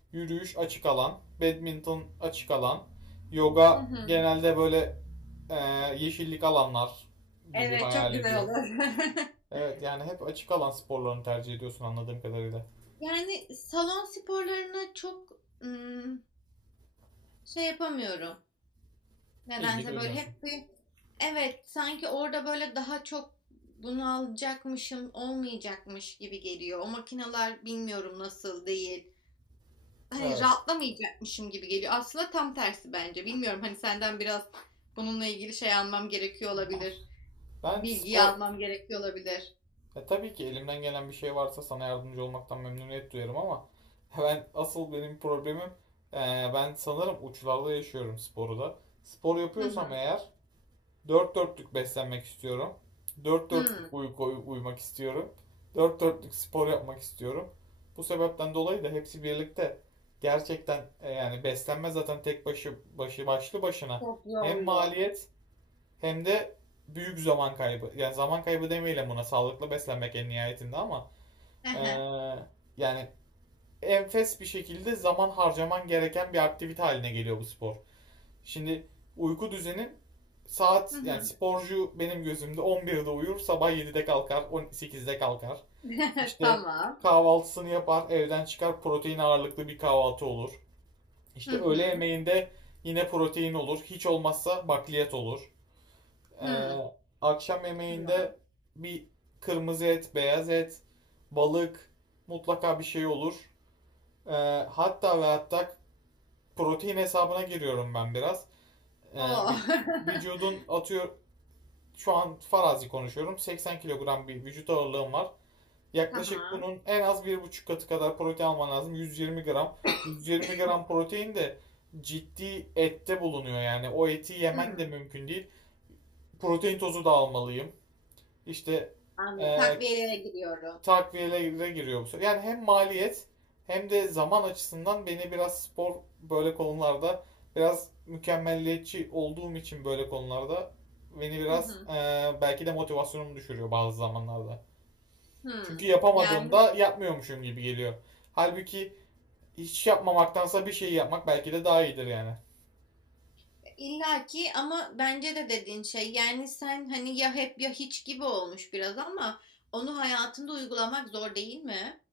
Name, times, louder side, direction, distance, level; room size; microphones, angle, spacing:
voice 1, 0.1-2.8 3.3-7.0 7.4-8.5 9.5-12.6 19.6-20.1 30.2-30.4 36.7-36.8 37.6-38.3 40.1-43.6 44.1-45.7 46.1-48.7 49.2-50.3 51.0-52.7 53.2-53.7 53.9-55.3 55.7-57.5 58.0-59.8 60.2-64.0 64.4-65.1 66.0-66.5 66.9-71.0 71.7-72.5 72.8-73.1 73.8-77.8 78.5-78.8 79.2-79.9 80.5-85.6 86.4-86.5 87.0-90.6 91.4-92.5 92.8-95.5 96.4-96.9 97.2-98.3 98.8-99.0 99.4-100.7 101.3-101.8 102.3-103.4 104.3-105.7 106.6-108.4 109.1-109.6 110.0-111.1 112.0-115.3 115.9-119.7 120.1-121.5 121.9-125.4 126.4-127.7 128.5-128.9 129.4-129.7 130.8-133.2 133.7-137.2 137.6-140.7 141.1-144.6 145.7-147.9 148.4-148.9 149.6-152.3, right 2 dB, 25° right, 0.6 m, -30 dB
voice 2, 3.7-4.1 7.5-9.3 9.5-9.8 13.0-15.2 15.6-16.2 17.5-18.4 19.5-20.6 21.2-23.3 23.8-29.0 30.1-34.7 35.0-37.0 37.7-39.5 49.6-50.0 53.5-53.9 64.0-64.9 71.6-72.0 80.9-81.3 85.8-87.0 91.5-92.0 96.4-96.8 97.9-98.2 109.2-110.6 116.1-116.6 119.8-120.6 124.5-124.9 129.2-130.8 141.5-141.9 145.4-145.8 146.2-146.6 153.8-161.9, left 3 dB, 25° left, 0.7 m, -33 dB
3.6 x 2.7 x 4.5 m
head